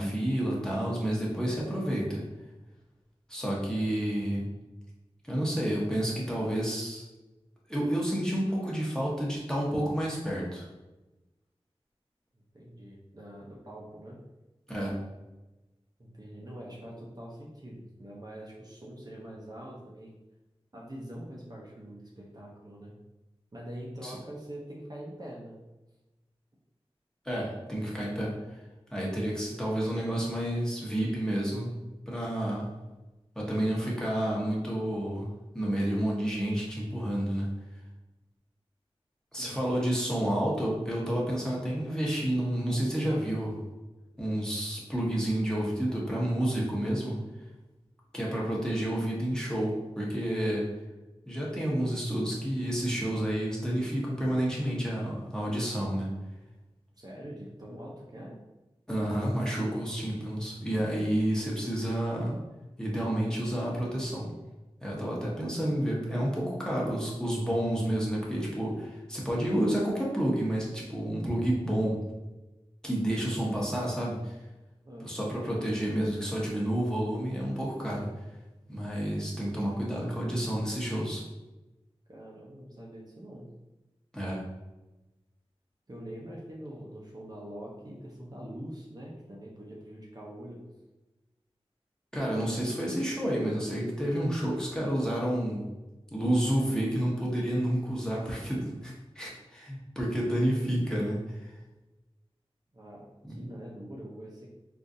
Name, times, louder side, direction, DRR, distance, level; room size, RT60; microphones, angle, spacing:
voice 1, 0.0-2.2 3.3-4.4 5.3-7.0 7.7-10.7 14.7-15.0 24.0-24.1 27.2-28.4 28.9-31.7 32.1-32.7 33.4-35.3 35.5-37.5 39.3-43.6 44.2-47.2 48.1-50.7 51.3-56.1 58.9-62.4 62.8-64.3 64.8-72.0 72.8-74.4 75.0-78.1 78.7-81.2 84.1-84.4 92.1-95.7 96.1-101.5 103.3-103.4, right 1 dB, 5° left, -5 dB, 0.9 m, -30 dB
voice 2, 12.3-14.2 16.0-20.2 20.7-23.0 23.5-25.6 39.3-39.8 57.0-58.4 74.8-75.1 82.1-83.5 85.9-90.6 102.7-104.5, right 1 dB, 40° right, -3 dB, 0.6 m, -44 dB
3.8 x 2.5 x 2.6 m, 1.1 s
wide cardioid pair, 60°, 10 cm